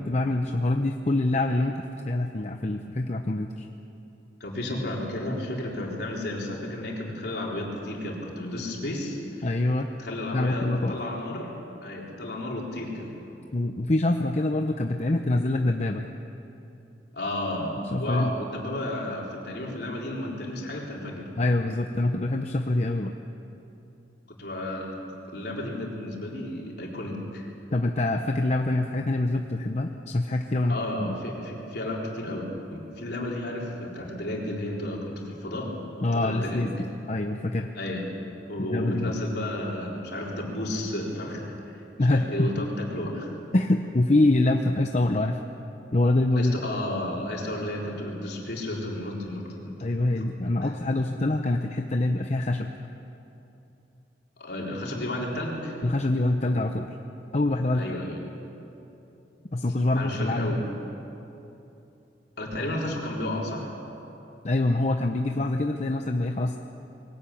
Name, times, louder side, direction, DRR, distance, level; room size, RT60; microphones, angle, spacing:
voice 1, 0.0-3.6 9.4-9.9 10.3-11.0 13.5-16.1 17.9-18.3 21.4-23.1 27.7-31.2 36.0-36.7 37.1-37.7 38.6-39.2 42.0-42.3 43.5-45.4 45.9-46.5 49.8-52.7 55.8-57.0 57.3-57.8 59.5-60.7 64.4-66.6, left 2 dB, 40° left, 4 dB, 0.8 m, -25 dB
voice 2, 4.4-9.5 10.0-11.5 11.8-13.2 17.1-21.3 24.4-27.5 30.7-35.8 36.1-36.7 37.8-38.1 38.5-41.7 42.1-43.3 46.4-50.0 50.6-50.7 54.4-55.8 57.7-58.2 59.9-60.6 62.4-63.7, left 1 dB, 60° left, -2 dB, 4.1 m, -32 dB
22.5 x 17.5 x 8.6 m, 2.9 s
head